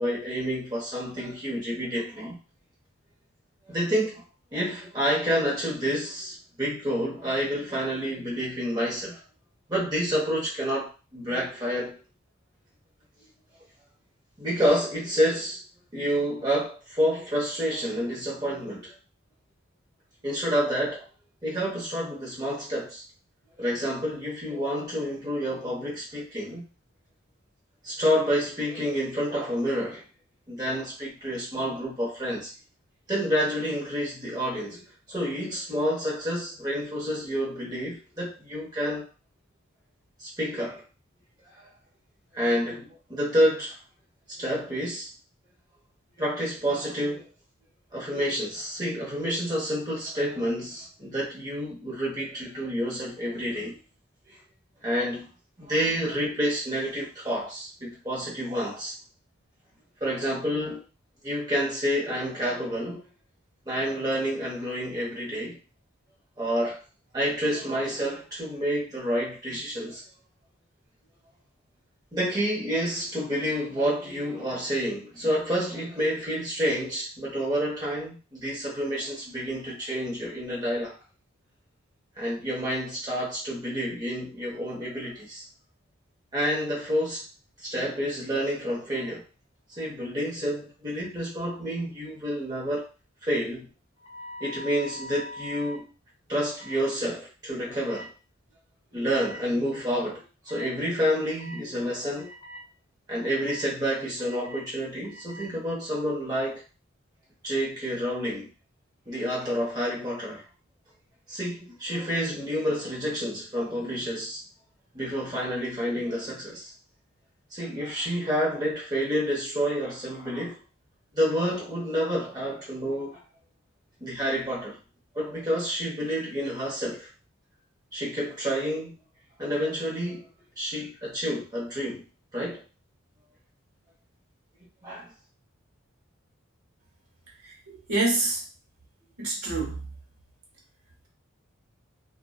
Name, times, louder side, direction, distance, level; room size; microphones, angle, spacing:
voice 1, 0.0-2.4 3.7-4.2 4.5-9.2 9.7-12.0 14.4-15.6 15.9-18.9 20.2-21.1 21.4-23.0 23.6-26.6 27.8-30.0 30.5-32.5 33.1-39.1 40.2-40.8 41.6-41.7 42.3-43.8 44.3-45.1 46.2-47.3 47.9-53.8 54.8-55.3 55.6-58.9 60.0-60.8 61.2-63.0 63.7-65.6 66.4-66.8 67.1-70.0 72.1-81.0 82.2-85.4 86.3-87.2 87.6-89.2 89.8-92.9 93.2-93.7 94.4-95.9 96.3-98.1 98.9-102.3 103.1-106.6 107.4-108.5 109.1-110.4 111.3-114.4 114.9-116.7 117.5-120.6 121.1-123.2 124.0-124.8 125.1-127.1 127.9-128.9 129.4-130.3 130.6-132.0 132.3-132.6 134.8-135.1, equal, 20° right, 0.8 m, -29 dB
sound 1, 94.0-95.8 96.6-96.8 97.9-98.1 99.2-99.4 100.5-100.7 101.1-101.6 102.2-102.6 103.2-103.7 104.2-104.6 105.0-105.5, left 1 dB, 25° left, 0.4 m, -42 dB
voice 2, 137.4-138.4 139.2-139.9, right 2 dB, 85° right, 0.8 m, -27 dB
2.5 x 2.2 x 2.2 m
head